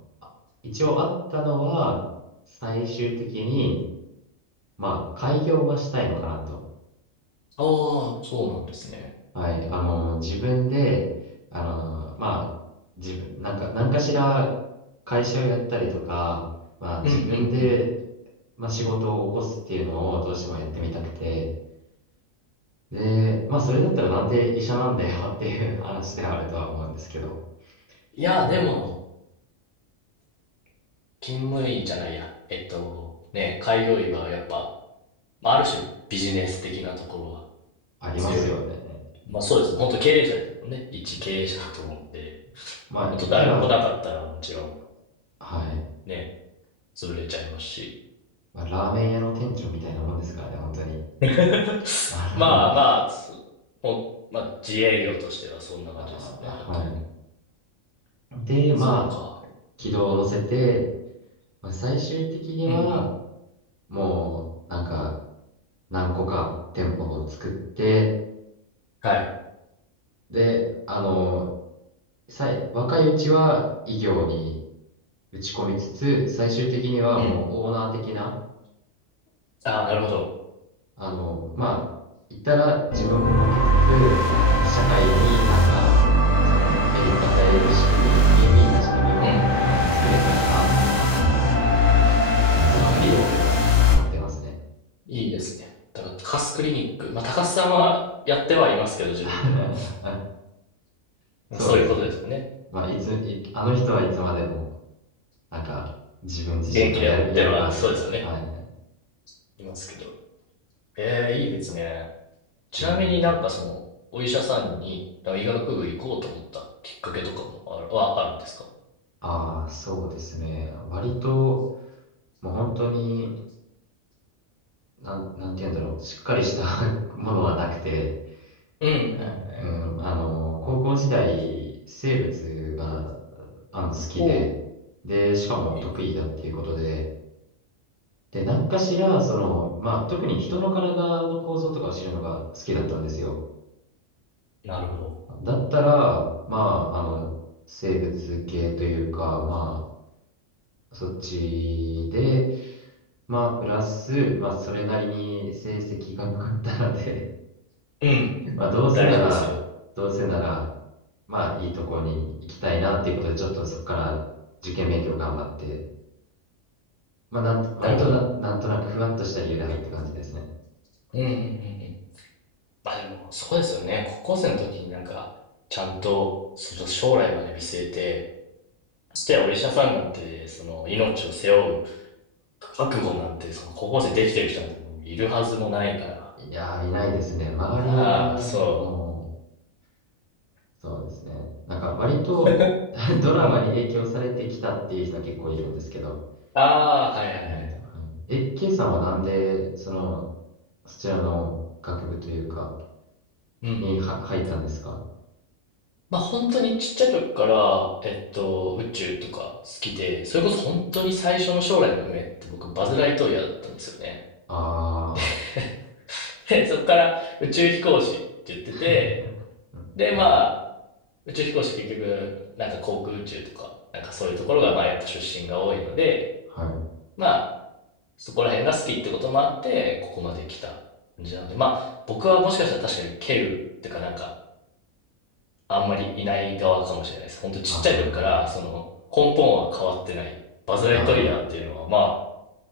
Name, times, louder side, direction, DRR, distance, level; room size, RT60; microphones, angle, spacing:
voice 1, 0.7-2.0 2.6-3.8 4.8-6.6 9.3-11.0 11.5-12.4 13.0-14.5 15.1-16.4 16.8-17.9 18.6-21.4 22.9-27.3 28.4-28.6 38.0-39.0 42.9-43.6 45.4-45.8 48.5-51.0 52.1-52.6 56.0-56.9 58.3-59.1 59.8-60.8 61.6-63.0 63.9-64.4 64.7-65.1 65.9-66.5 66.7-68.1 70.3-70.6 70.9-71.4 72.3-74.5 75.4-78.3 81.0-81.8 82.4-84.2 84.6-86.0 86.4-91.1 92.6-94.5 99.2-100.2 101.5-101.8 102.7-104.7 105.5-105.8 106.2-107.7 108.2-108.4 112.8-113.1 119.2-121.6 122.4-123.3 125.0-128.1 129.4-133.5 133.7-134.5 135.0-137.0 138.3-143.3 145.3-147.3 147.7-149.8 150.9-152.8 153.3-157.2 158.4-159.5 160.0-160.7 161.3-162.2 162.6-164.2 164.6-165.8 167.3-170.4 186.4-189.2 190.8-192.5 192.9-196.1 197.4-197.6 197.9-200.2 200.8-201.5 201.8-202.7 203.8-205.0 214.5-215.3 218.7-218.9 219.7-219.8 220.1-220.2 226.6-226.8 237.7-237.9 240.9-241.3, equal, 20° right, -5 dB, 0.6 m, -25 dB
voice 2, 7.6-9.1 17.0-17.7 28.2-28.9 31.2-34.7 35.4-35.8 36.1-37.4 38.2-38.5 39.3-42.7 43.2-44.7 46.1-46.3 47.0-47.9 51.2-53.3 53.8-54.0 54.3-56.9 59.1-59.2 62.7-63.0 69.0-69.3 77.2-77.3 79.6-80.3 89.2-89.4 92.8-93.3 95.1-95.7 95.9-98.0 98.3-99.9 101.5-102.4 106.7-108.2 109.6-110.1 111.0-112.0 112.7-113.8 114.1-115.0 115.2-118.5 128.8-129.4 134.2-134.5 144.6-145.1 158.0-158.3 158.9-159.6 167.8-168.2 171.1-171.9 172.8-175.2 175.7-176.3 176.6-178.2 179.1-182.0 182.7-186.3 187.8-188.9 192.6-192.7 193.4-193.5 196.5-197.7 203.6-203.9 206.1-214.2 215.1-215.7 216.1-218.2 218.5-219.1 220.0-220.5 221.3-223.7 223.9-226.2 227.2-227.4 228.2-230.7 231.2-233.6 233.9-234.3 235.7-238.8 239.1-240.4 240.7-242.1, left 4 dB, 70° left, 0 dB, 0.8 m, -24 dB
sound 1, 82.9-93.9, equal, 85° left, 1.2 m, -19 dB
2.8 x 2.2 x 4.0 m, 0.85 s
omnidirectional pair, 1.3 m